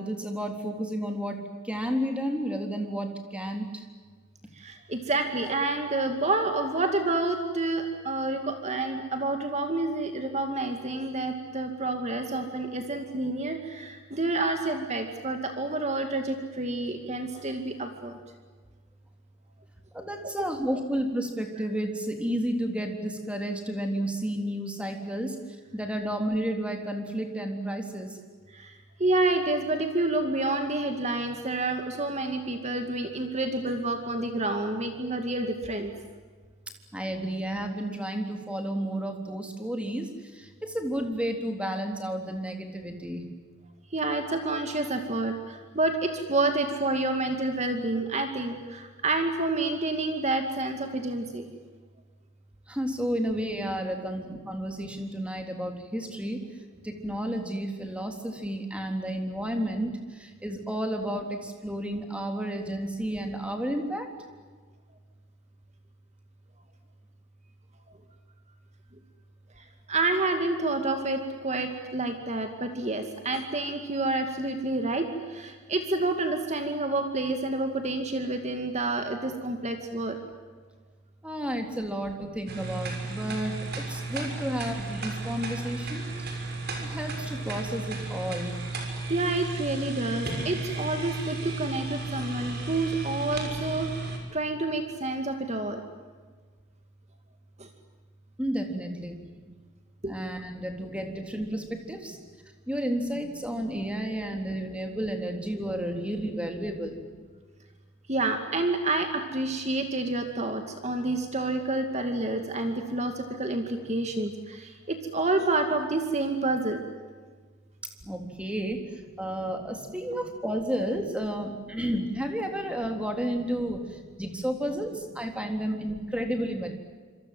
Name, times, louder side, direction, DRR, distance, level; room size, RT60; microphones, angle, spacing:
voice 1, 0.0-3.9 19.9-25.4 25.7-28.2 36.9-43.3 52.7-56.4 56.8-64.1 81.2-86.1 86.8-88.6 98.4-99.3 100.1-102.2 102.7-107.0 118.1-126.7, equal, 5° right, 4 dB, 3.5 m, -32 dB
voice 2, 4.6-18.2 28.5-28.7 29.0-35.9 43.9-51.5 69.6-80.2 89.1-95.8 97.6-97.7 100.0-100.1 108.1-116.8, right 2 dB, 30° right, 6 dB, 2.3 m, -29 dB
sound 1, 82.5-94.2, right 3 dB, 50° right, 6.3 m, -34 dB
27.0 x 26.5 x 7.9 m, 1.5 s
head